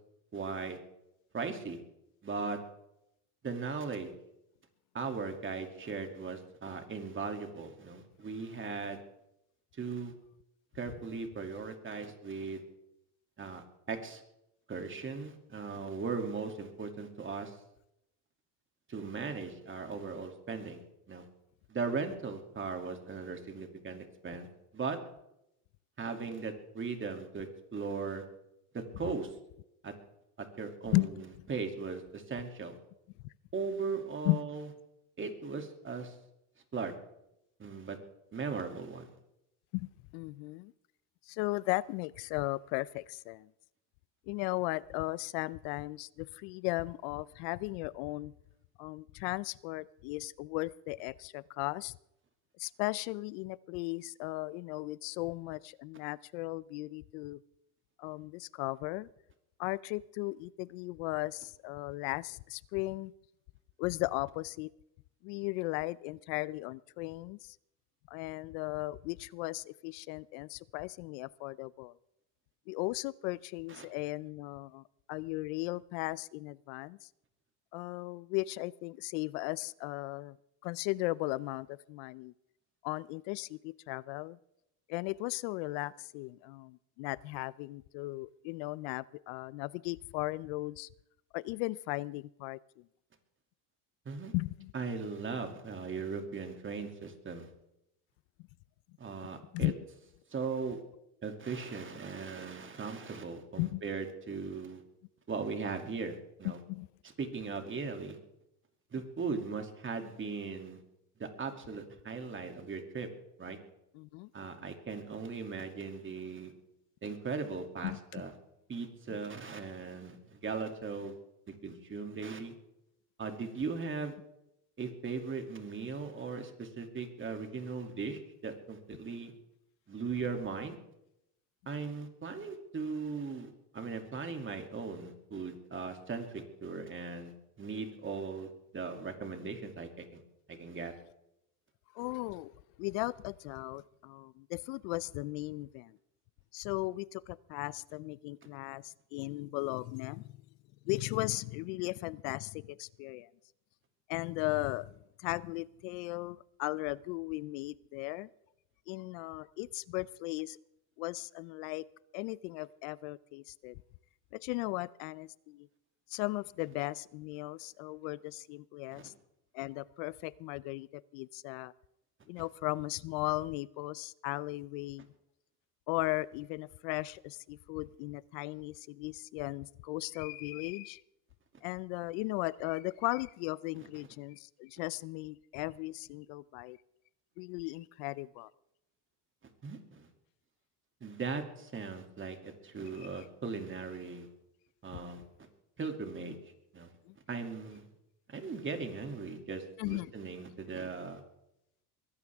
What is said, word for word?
quite pricey, but the knowledge our guide shared was uh, invaluable. You know, we had to carefully prioritize with uh, excursion uh, were most important to us to manage our overall spending. Now, the rental car was another significant expense, but having that freedom to explore the coast at, at your own pace was essential. Overall, it was a splurge, mm, but memorable one. Mm-hmm. So that makes uh, perfect sense. You know what? Uh, sometimes the freedom of having your own um, transport is worth the extra cost, especially in a place, uh, you know, with so much natural beauty to um, discover. Our trip to Italy was uh, last spring was the opposite. We relied entirely on trains, and uh, which was efficient and surprisingly affordable. We also purchased an uh, a Eurail pass in advance, uh, which I think save us a considerable amount of money on intercity travel. And it was so relaxing, um, not having to, you know, nav- uh, navigate foreign roads or even finding parking. I love uh, European train system. Uh, it's so efficient and comfortable compared to what we have here. You know, speaking of Italy, the food must have been the absolute highlight of your trip, right? Mm-hmm. Uh, I can only imagine the incredible pasta, pizza, and gelato we consume daily. Uh, did you have a favorite meal or a specific uh, regional dish that completely blew your mind? I'm planning to, I mean, I'm planning my own food uh, centric tour and need all the recommendations I can I can get. Oh, without a doubt, um, the food was the main event. So we took a pasta making class in Bologna, which was really a fantastic experience. And the tagliatelle al ragu we made there, in uh, its birthplace, was unlike anything I've ever tasted. But you know what, honestly, some of the best meals uh, were the simplest, and the perfect margarita pizza, you know, from a small Naples alleyway, or even a fresh seafood in a tiny Cilician coastal village. And uh, you know what? Uh, the quality of the ingredients just made every single bite really incredible. That sounds like a true uh, culinary um, pilgrimage. You know, I'm I'm getting hungry just listening to the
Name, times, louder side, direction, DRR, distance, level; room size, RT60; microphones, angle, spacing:
voice 1, 0.3-0.8 1.3-1.8 2.2-2.6 3.4-4.1 4.9-9.0 9.8-10.1 10.7-12.6 13.4-14.2 14.7-17.6 18.9-20.8 21.1-21.3 21.7-24.5 24.7-25.0 26.0-28.2 28.7-29.3 29.8-29.9 30.4-32.8 33.5-34.6 35.2-36.2 36.7-36.9 37.6-38.0 38.3-39.1 73.7-73.9 94.1-94.3 94.7-97.5 99.0-99.7 100.3-100.8 101.2-104.8 105.3-106.6 107.0-108.2 108.9-110.8 111.2-113.1 113.4-113.6 114.3-116.5 117.0-118.3 118.7-121.2 121.5-122.5 123.2-124.2 124.8-129.3 129.9-130.8 131.7-140.2 140.5-140.9 168.9-169.1 189.6-190.1 191.0-194.3 194.8-195.2 195.8-196.4 196.7-196.9 197.3-197.8 198.3-201.2, right 4 dB, 25° right, 5 dB, 2.6 m, -38 dB
voice 2, 39.7-40.7 41.3-43.5 44.3-48.3 48.8-52.0 52.6-57.4 58.0-59.1 59.6-63.1 63.8-64.7 65.2-67.6 68.1-71.9 72.7-77.1 77.7-80.4 80.6-82.3 82.8-84.4 84.9-90.9 91.3-92.8 94.3-94.7 99.5-99.7 103.6-103.8 106.7-106.9 113.9-114.3 117.8-118.2 141.9-142.5 142.8-146.0 146.5-150.2 150.8-153.3 154.1-158.3 158.9-160.6 161.0-161.8 162.1-163.8 164.3-165.7 166.1-169.1 169.5-171.7 172.3-175.1 175.9-181.0 181.6-186.8 187.4-188.5 193.1-193.2 197.1-197.2 199.8-200.1, left 21 dB, 80° left, 21 dB, 0.6 m, -36 dB
22.5 x 15.5 x 3.5 m, 0.82 s
supercardioid pair, 115°, 44 cm